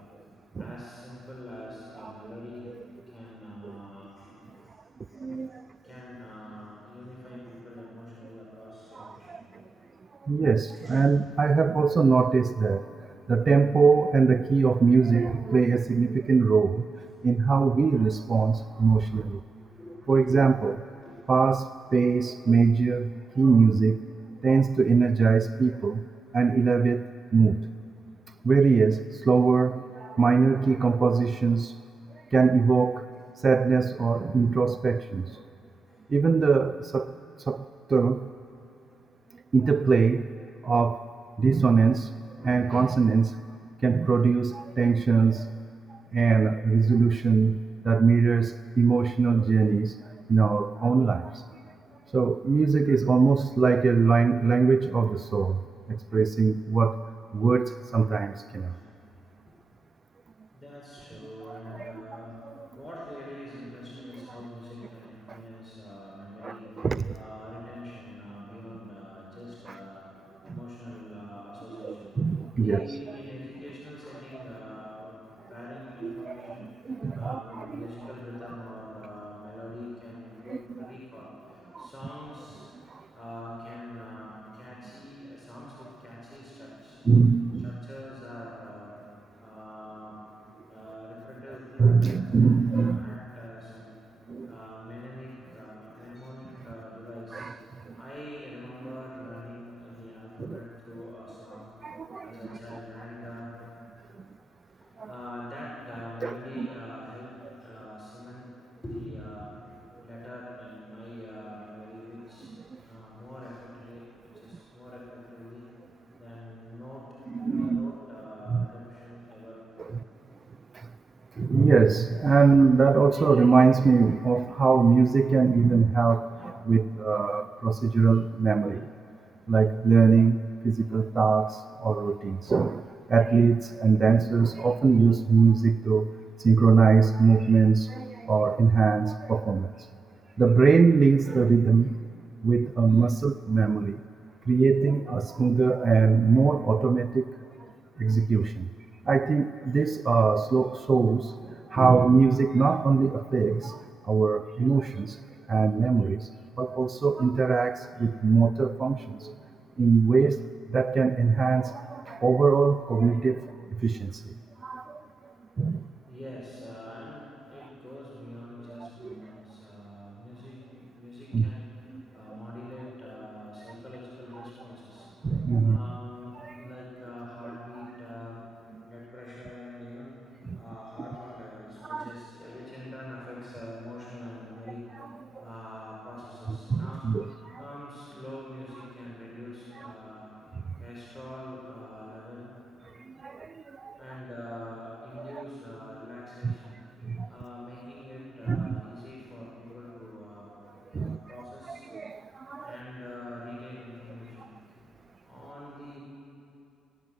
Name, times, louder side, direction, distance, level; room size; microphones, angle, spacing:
voice 1, 0.6-2.7 3.1-4.3 4.6-4.7 5.1-5.2 5.8-9.4 9.7-9.8 10.8-11.0 19.7-20.4 21.0-21.2 35.9-36.0 40.6-40.7 56.0-56.1 58.7-58.8 59.2-59.6 60.5-62.4 62.7-70.0 70.4-72.1 72.6-75.1 75.5-82.7 83.1-87.0 87.6-89.1 89.4-90.2 90.7-93.9 94.5-97.5 98.0-101.7 102.2-103.5 104.8-108.5 108.8-109.5 110.0-112.5 112.8-115.6 116.2-117.1 117.5-119.6 119.9-120.0 122.3-122.4 166.1-175.1 175.6-178.4 178.8-180.2 180.6-184.9 185.4-187.1 187.5-190.3 190.8-192.5 194.0-196.8 197.3-200.5 201.0-201.8 202.6-204.5 205.2-206.0, left 1 dB, 15° left, 5.6 m, -44 dB
voice 2, 5.1-5.6 9.0-9.4 10.2-12.9 13.3-16.9 17.2-19.4 20.1-20.8 21.3-24.0 24.4-26.0 26.3-27.0 27.3-27.7 28.4-31.8 32.3-33.1 33.4-35.4 36.1-37.1 37.5-38.3 39.5-40.4 40.6-41.1 41.4-42.1 42.4-43.4 43.8-45.5 46.1-47.6 47.8-51.4 52.1-55.6 55.9-57.0 57.3-58.7 61.5-61.9 62.5-62.6 65.3-65.4 66.4-67.1 69.7-69.8 70.5-70.6 71.8-72.9 76.0-77.7 80.5-80.9 81.7-81.9 82.9-83.0 87.1-87.7 91.8-93.1 94.3-94.5 97.3-97.5 97.9-98.0 100.4-100.6 101.8-102.3 105.0-105.1 106.2-106.7 112.7-112.8 117.3-117.9 118.5-118.7 119.8-120.0 120.7-120.9 121.4-128.9 129.5-130.4 130.6-136.1 136.4-139.7 140.4-142.0 142.4-144.0 144.5-147.3 148.0-148.7 149.1-155.2 155.5-156.3 156.6-159.4 159.8-160.4 160.7-164.3 164.6-165.0 165.6-165.9 168.8-169.1 171.3-171.5 171.9-172.0 174.4-174.5 175.2-175.8 176.4-176.6 180.5-180.6 181.8-182.1 185.0-185.1 185.4-185.5 186.7-187.6 189.8-189.9 193.2-194.0 195.2-195.3 196.4-196.5 197.0-197.3 198.5-198.8 200.9-201.2 201.7-202.8 204.4-204.5, right 5 dB, 40° right, 0.4 m, -22 dB
18.5 x 17.5 x 8.0 m
supercardioid pair, 65°, 0 cm